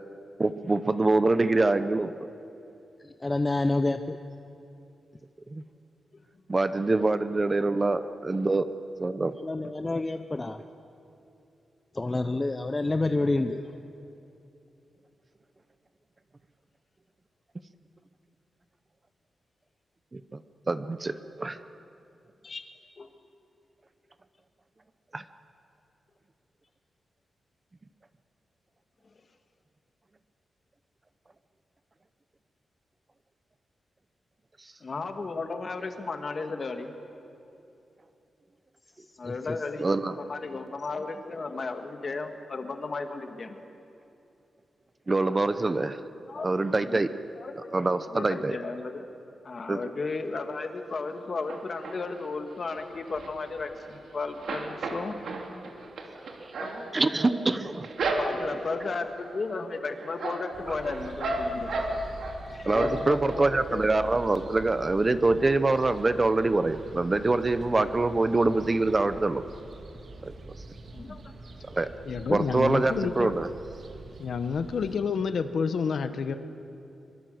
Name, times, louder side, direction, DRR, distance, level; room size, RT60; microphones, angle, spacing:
voice 1, 0.4-2.1 5.5-5.6 6.5-8.7 9.0-9.3 20.1-20.4 20.7-21.1 21.4-21.6 25.1-25.2 39.8-40.1 45.1-46.0 46.4-47.1 47.7-48.6 49.7-49.8 56.2-56.5 56.9-57.9 62.6-69.4 70.2-70.6 71.7-71.9 72.3-73.5, right 2 dB, 20° right, 11 dB, 0.7 m, -25 dB
voice 2, 3.0-4.2 9.4-10.6 11.9-13.6 39.0-39.6, left 2 dB, 20° left, 7 dB, 0.6 m, -28 dB
voice 3, 34.8-36.9 39.2-39.9 40.2-43.6 46.3-46.5 46.8-47.1 47.4-47.8 48.1-49.1 49.4-55.2 56.6-57.0 58.2-61.9 62.4-63.8 70.9-71.3, left 3 dB, 35° left, 6 dB, 1.8 m, -34 dB
sound 1, 51.5-52.3 52.7-54.0 54.3-58.7 59.1-59.6 59.9-62.4 62.7-63.4 63.8-63.9 64.2-64.3, right 3 dB, 70° right, 3.0 m, -34 dB
sound 2, 60.5-75.0, right 3 dB, 45° right, 1.7 m, -44 dB
voice 4, 72.0-73.3 74.2-76.3, left 5 dB, 60° left, 10 dB, 1.1 m, -29 dB
24.5 x 24.0 x 7.9 m, 2.8 s
wide cardioid pair, 175°, 0 cm